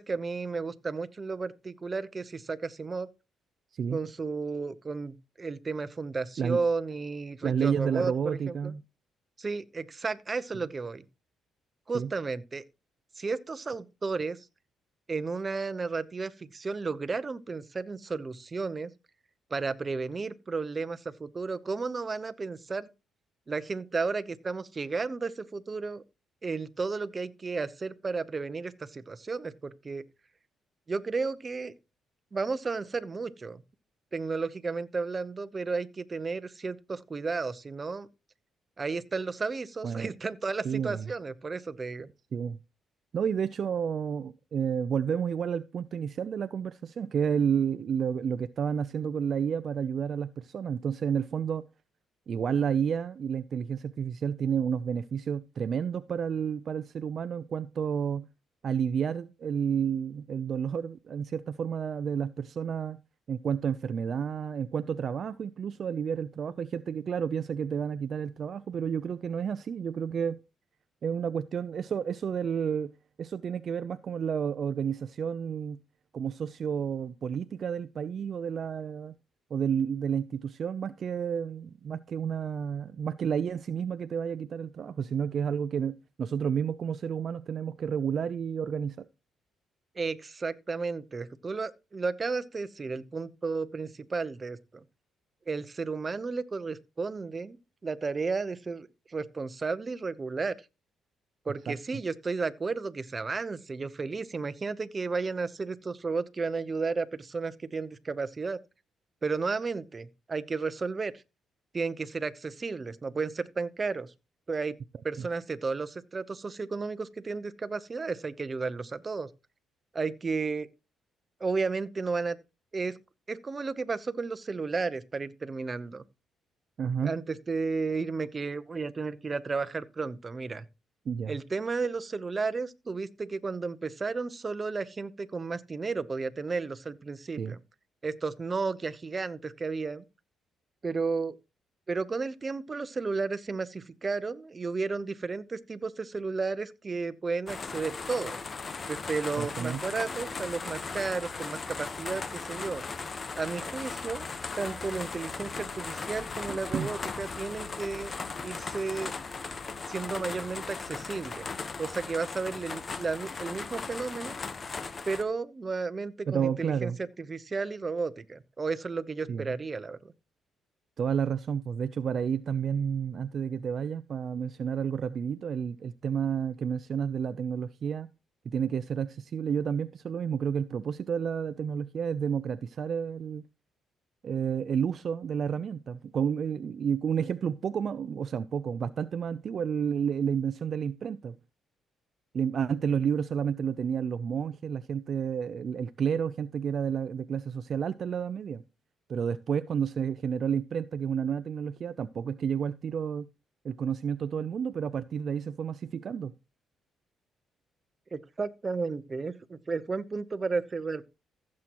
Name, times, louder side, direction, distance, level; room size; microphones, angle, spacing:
voice 1, 0.0-3.1 3.9-8.7 9.4-11.0 11.9-12.6 13.2-14.5 15.1-18.9 19.5-22.9 23.5-26.0 26.4-30.0 30.9-31.7 32.3-33.6 34.1-38.1 38.8-42.1 90.0-94.8 95.5-97.6 97.8-100.5 101.5-108.6 109.2-111.1 111.7-114.1 114.5-114.8 115.0-119.3 119.9-120.7 121.4-122.4 122.7-123.0 123.3-126.0 127.0-130.6 131.3-137.6 138.0-140.0 140.8-141.4 141.9-148.4 148.9-152.8 153.3-154.3 154.6-158.1 158.4-159.1 159.9-161.5 161.8-164.4 165.0-170.1 208.1-211.0, right 4 dB, 30° right, 0.8 m, -33 dB
voice 2, 7.4-8.8 11.9-12.1 39.8-40.1 40.6-41.1 42.3-42.6 43.1-51.7 52.3-58.3 58.6-63.0 63.3-70.4 71.0-72.9 73.2-75.8 76.1-79.1 79.5-89.1 101.7-101.8 115.2-115.3 126.8-127.2 131.1-131.3 137.4-137.6 149.4-149.8 156.5-156.9 166.3-167.0 169.3-169.5 171.0-178.1 178.5-183.4 184.2-191.4 192.3-198.6 199.1-203.3 203.6-206.3, right 7 dB, 55° right, 0.5 m, -30 dB
sound 1, 147.5-165.2, left 4 dB, 35° left, 1.1 m, -38 dB
15.0 x 7.6 x 3.0 m
cardioid pair, 90°, 0 cm